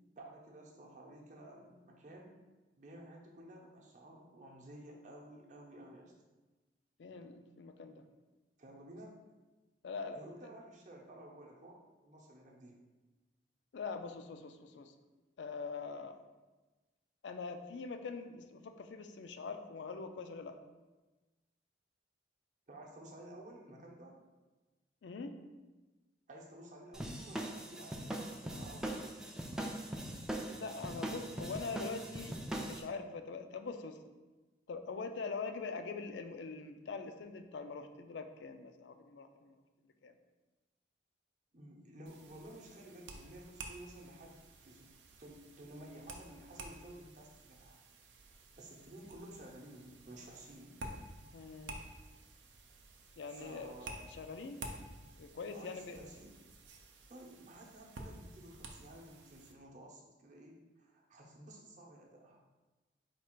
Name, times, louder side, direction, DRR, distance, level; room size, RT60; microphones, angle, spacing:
voice 1, 0.2-2.4 2.8-6.1 8.6-9.2 10.1-11.8 12.0-12.8 22.7-24.2 26.3-29.0 41.5-47.8 48.6-50.8 53.3-54.0 55.5-56.4 57.1-62.4, right 1 dB, 45° right, -1 dB, 0.7 m, -53 dB
voice 2, 7.0-8.0 9.8-10.2 13.7-14.9 15.4-16.2 17.2-20.6 25.0-25.4 30.5-34.0 34.7-39.5 39.8-40.1 51.3-51.9 53.2-54.6 55.2-56.1, left 4 dB, 80° left, 8 dB, 0.4 m, -43 dB
sound 1, 26.9-32.8, right 1 dB, 5° right, 0.3 m, -41 dB
sound 2, 42.1-59.5, right 2 dB, 85° right, 0.5 m, -52 dB
4.5 x 2.4 x 4.5 m, 1.2 s
head